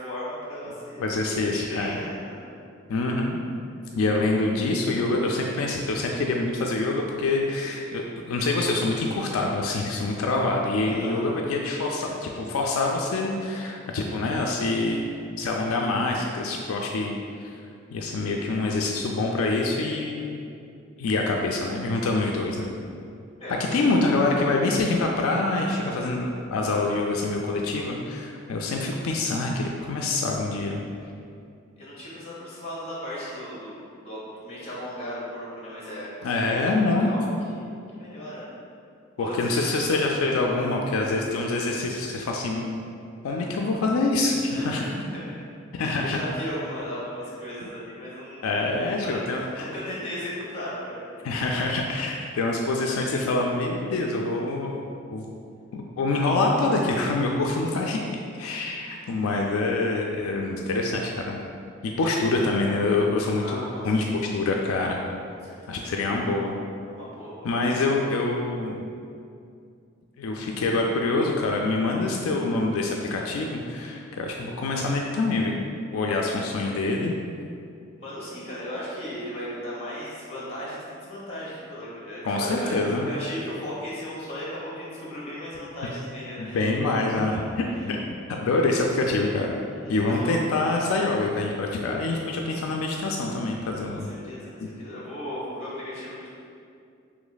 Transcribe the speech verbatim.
Pois vai ser isso, cara. Uhum. E eu lembro disso, e eu, eu sempre pensei, eu sempre queria muito fazer yoga porque eu, eu não sei você, eu sou muito encurtado, assim, sou muito travado. E yoga ia te forçar, tipo, forçar você a, tipo, né, a se, se alongar mais. Então, tipo, eu acho que ia ser meio que um exercício bom pra isso e, e a cabeça, né? Juntando os dois, né? Aqui tem muita galera que vai bem cedinho pra praia e fica fazendo as aulas de yoga assim, meio coletiva. Eu sempre fico pensando, ah, queria começar algum dia. Eu não tinha me aproximado da parte do, do, do meio que alongar o corpo, né? Mas é, É, é não. legal que, que melhora. Porque não sei se você já fez alguma, porque às vezes tem uns exercícios que você fala assim, como é que eu vou fazer isso? Eu já vi alguma, algumas coisas ali, mas não, É, nunca, tipo, tem, nunca tentei executar, cara. tem umas posições que você fala, meu Deus, eu vou, vou, vou me enrolar todo aqui, meu corpo não vai. Mas é, é muito interessante, cara. E postura também, né? Eu, eu sou muito Ah, ruim de postura. postura, cara. Com Acho que certeza. seria uma boa. É uma boa. Mas eu, eu, eu fiquei agora curioso, cara. Me manda esse teu, o nome desse aplicativo, que eu acho que eu vou começar nele também, viu? Vou olhar as funções dele. Mano, sim, cara. Eu acho que ele vai me dar mais vantagens que desvantagens, pelo é, que Com eu, certeza. eu achei que eu coloquei esse um só e acabou que descobriu bem mais vantagens ainda, né? Bem mais, né? Adorei esse aplicativo, cara. E vamos tentar essa yoga pra gente praticar. E a gente podia pensar na meditação também, fazer Com um. certeza, com certeza. Eu vou, vou ver o aplicativo.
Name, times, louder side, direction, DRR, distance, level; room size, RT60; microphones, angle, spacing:
voice 1, 0.0-2.4 10.8-11.2 23.4-23.8 25.7-26.0 31.8-38.5 39.2-39.8 43.2-43.5 44.5-45.5 45.8-51.1 63.4-63.9 65.3-65.8 66.9-67.3 67.7-67.9 78.0-86.7 87.0-87.4 89.8-90.4 92.3-92.4 93.9-96.3, equal, 30° left, -7 dB, 1.1 m, -36 dB
voice 2, 1.0-2.0 2.9-3.4 4.0-15.0 15.4-17.5 17.9-20.2 21.0-22.7 23.7-30.8 36.2-37.1 39.2-42.7 43.2-44.8 45.7-46.2 48.4-49.7 51.2-54.8 55.1-55.3 55.7-58.0 58.3-61.4 61.8-65.0 65.7-66.5 67.4-68.8 70.2-75.5 75.9-77.2 82.2-83.1 86.4-88.0 88.3-89.6 89.9-94.1 94.6-94.7, left 2 dB, 80° left, 0 dB, 0.3 m, -25 dB
3.1 x 3.0 x 3.9 m, 2.4 s
head